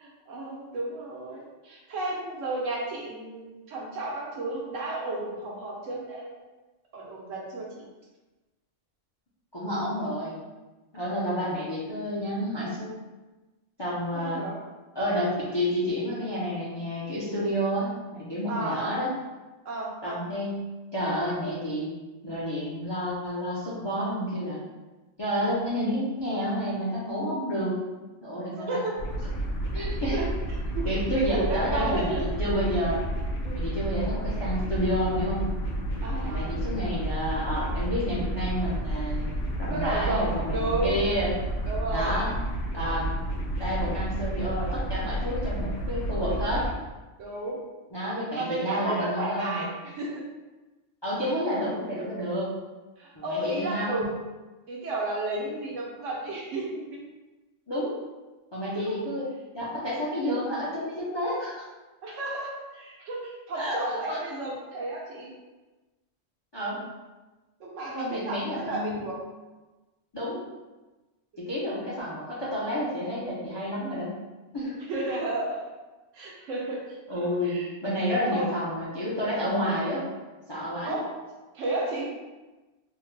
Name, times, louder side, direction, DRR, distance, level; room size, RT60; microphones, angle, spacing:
voice 1, 0.0-6.4 6.9-7.7 14.1-14.6 18.5-18.9 19.6-20.2 28.5-29.0 30.1-30.3 30.7-32.2 33.4-33.6 36.0-36.5 39.6-41.0 41.7-42.2 47.2-47.6 48.3-50.3 53.0-54.1 54.7-57.0 58.7-59.0 62.0-65.3 67.6-69.2 71.3-71.5 74.9-75.7 76.1-76.8 77.1-77.7 78.1-78.5 80.9-81.1 81.5-82.1, right 2 dB, 80° right, -2 dB, 1.1 m, -33 dB
voice 2, 9.5-10.4 10.9-12.9 13.8-14.4 14.9-19.1 20.0-20.6 20.9-21.9 22.2-24.6 25.2-27.8 28.2-28.8 29.7-30.2 30.8-33.0 33.5-35.5 36.2-39.3 39.6-41.3 41.9-42.3 42.7-43.2 43.6-46.7 47.9-49.6 51.0-52.5 53.1-54.0 57.7-58.0 58.5-59.2 59.5-61.7 63.5-64.2 66.5-66.8 67.9-69.0 70.1-70.4 71.4-74.1 74.5-74.7 77.1-77.6 77.8-80.1 80.5-81.0, equal, 35° left, -7 dB, 0.4 m, -30 dB
sound 1, 29.0-46.7, right 1 dB, 70° left, 1.0 m, -31 dB
3.5 x 2.1 x 3.1 m, 1.2 s
omnidirectional pair, 1.3 m